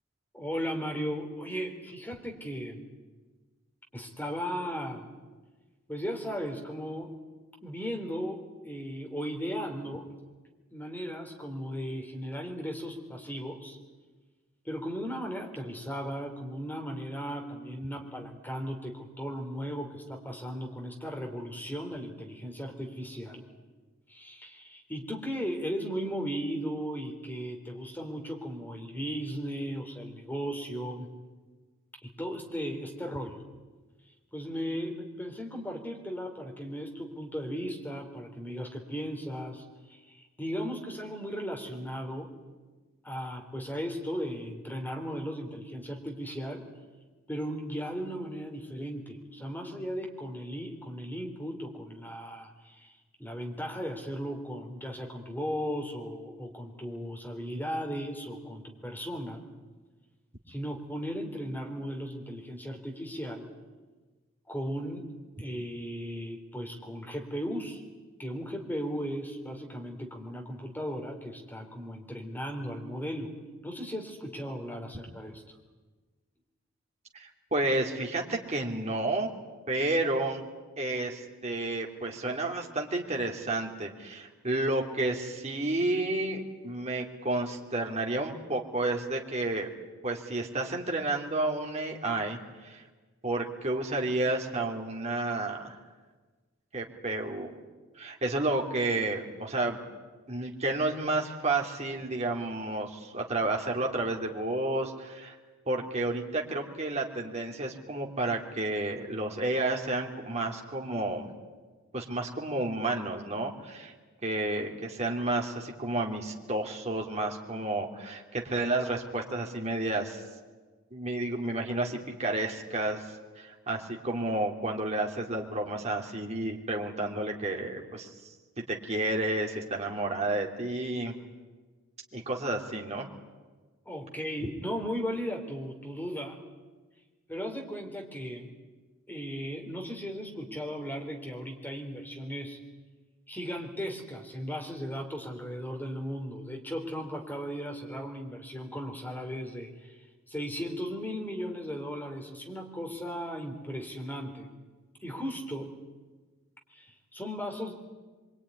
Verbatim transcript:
Hola Mario, oye, fíjate que estaba, pues ya sabes, como viendo eh, o ideando maneras como de generar ingresos pasivos, pero como de una manera aterrizada, como una manera también apalancándote con todo lo nuevo que está pasando con esta revolución de la inteligencia artificial. Y tú que eres muy movido y que te gusta mucho como el business, o sea, el negocio y todo este, este rollo, pues me, me pensé en compartírtela para que me des tu punto de vista, para que me digas qué piensas. Digamos que es algo muy relacionado a, pues a esto de entrenar modelos de inteligencia artificial, pero ya de una manera diferente. O sea, más allá de con el, i- con el input o con la, la ventaja de hacerlo con, ya sea con tu voz o, o con tus habilidades o con tu persona, sino poner a entrenar modelos de inteligencia artificial con, eh, pues con G P Us, que un G P U es básicamente como una computadora que está como entrenando al modelo. No sé si has escuchado hablar acerca de esto. Pues fíjate que no, pero este, pues suena bastante interesante. Lo que sí me consternaría un poco es de que, pues si estás entrenando a un A I, ¿por qué usarías a una G P U? Eso es lo que, o sea, mm, que no es más fácil, digamos, a tra- hacerlo a través de voz, porque ahorita creo que la tendencia es como para que los A I sean co- más como, pues más como humanos, ¿no? Que, que sean más así como amistosos, más como que te den las respuestas así medias, me, digo- me imagino así picarescas, así como cuando le haces las bromas a Siri preguntándole que, pues, si te quiere, si está enamorada de ti y cosas así, ¿no? Ok, no, muy válida tu, tu duda, pero haz de cuenta que eh, no sé si has escuchado hablar de que ahorita hay inversiones gigantescas en bases de datos alrededor del mundo. De hecho, Trump acaba de ir a cerrar una inversión con los árabes de seiscientos mil millones de dólares. Es una cosa impresionante. Y justo son vasos.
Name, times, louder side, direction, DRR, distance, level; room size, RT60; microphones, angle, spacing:
voice 1, 0.3-2.9 3.9-5.1 5.9-7.1 7.6-10.1 10.7-13.8 14.7-23.4 24.1-31.1 32.0-33.4 34.3-39.6 39.9-42.3 43.0-46.6 47.3-52.9 53.2-59.4 60.5-63.5 64.5-65.1 65.4-67.8 68.2-73.3 73.6-75.4 133.9-136.4 137.3-138.5 139.1-142.6 143.3-150.0 150.3-154.5 155.0-155.7 156.7-157.7, equal, 10° left, 2 dB, 3.8 m, -36 dB
voice 2, 77.1-79.3 79.7-80.4 80.8-89.7 90.0-92.4 92.6-92.8 93.2-95.8 96.7-97.5 98.0-99.8 100.3-105.3 105.7-111.3 111.9-113.9 114.2-120.2 120.9-123.0 123.4-128.1 128.6-131.1 132.1-133.1, right 2 dB, 35° right, 0 dB, 3.1 m, -31 dB
24.5 x 24.0 x 9.9 m, 1.3 s
head